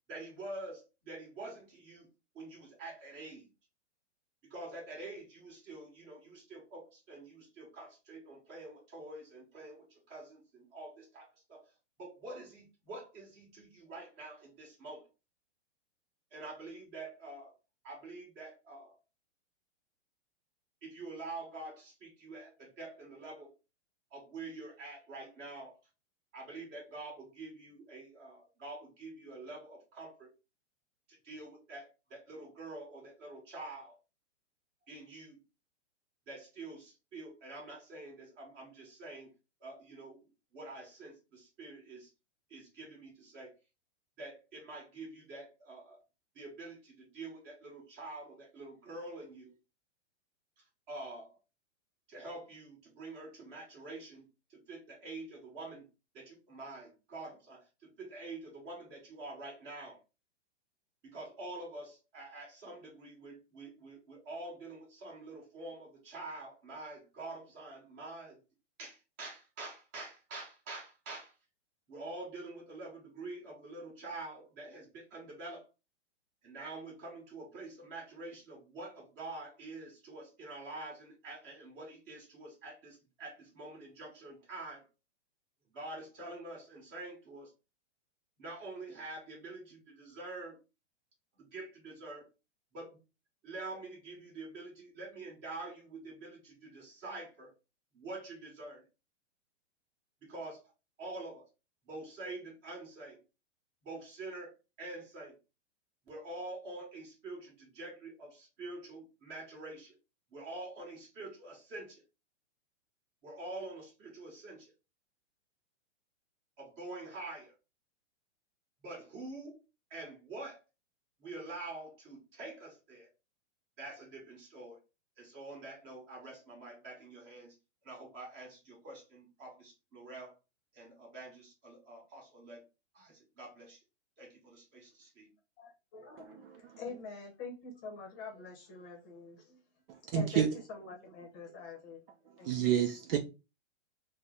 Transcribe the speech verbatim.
that he was, that he wasn't to you when you was at that age. Because at that age, you was still, you know, you was still focused and you was still concentrating on playing with toys and playing with your cousins and all this type of stuff. But what is he, what is he to you right now in this moment? And I believe that, uh, I believe that uh, if you allow God to speak to you at the depth and the level of where you're at right now, I believe that God will give you a, uh, God will give you a level of comfort to deal with that, that little girl or that little child in you that still feel, and I'm not saying this, I'm, I'm just saying, uh, you know, what I sense the Spirit is, is giving me to say, that it might give you that, uh, the ability to deal with that little child or that little girl in you, uh, to help you to bring her to maturation, to fit the age of the woman that you, my God, I'm sorry, to fit the age of the woman that you are right now. Because all of us, at some degree, we're, we're, we're all dealing with some little form of the child. My God of Zion, my, we're all dealing with the level degree of the little child that has been undeveloped. And now we're coming to a place of maturation of what of God is to us in our lives and, and what he is to us at this, at this moment in juncture in time. God is telling us and saying to us, not only have the ability to discern, the gift to discern, but allow me to give you the ability, let me endow you with the ability to decipher what you're discerning. Because all of us, both saved and unsaved, both sinner and saint, we're all on a spiritual trajectory of spiritual maturation. We're all on a spiritual ascension. We're all on a spiritual ascension of going higher. But who and what we allow to take us there, that's a different story. And so on that note, I rest my mic back in your hands, and I hope I answered your question, Prophetess Laurel and Evangelist uh, Apostle-elect Isaac. God bless you. Thank you for the space to speak. Amen. Thank you so much. God bless you, Reverend. And Thank you. thank you so much, Evangelist Isaac. Thank you. Yes. Thank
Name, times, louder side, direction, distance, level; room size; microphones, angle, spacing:
voice 1, 0.1-2.1 2.3-3.5 4.4-11.6 12.0-15.1 16.3-17.6 17.8-19.0 20.8-23.5 24.1-25.8 26.3-30.3 31.1-34.0 34.9-35.4 36.3-39.3 39.6-42.1 42.5-43.5 44.2-46.0 46.3-49.5 50.6-51.4 52.1-55.9 56.1-60.0 61.0-68.4 68.8-71.3 71.9-75.7 76.4-84.9 85.7-87.5 88.4-90.6 91.4-92.3 92.7-93.0 93.4-97.5 97.9-98.9 100.2-100.7 101.0-101.5 101.8-103.2 103.8-105.4 106.0-110.0 110.3-112.0 113.2-114.7 116.6-117.5 118.8-119.6 119.9-120.6 121.2-123.1 123.8-124.8 125.2-127.5 127.8-130.4 130.7-132.6 132.9-133.8 134.2-135.3, right 2 dB, 30° right, 1.6 m, -46 dB
voice 2, 135.6-139.6 140.1-142.0 142.4-142.9, left 4 dB, 25° left, 0.8 m, -46 dB
voice 3, 140.1-140.5 142.4-143.2, right 9 dB, 50° right, 0.5 m, -28 dB
3.2 x 2.2 x 3.8 m
hypercardioid pair, 140°, 36 cm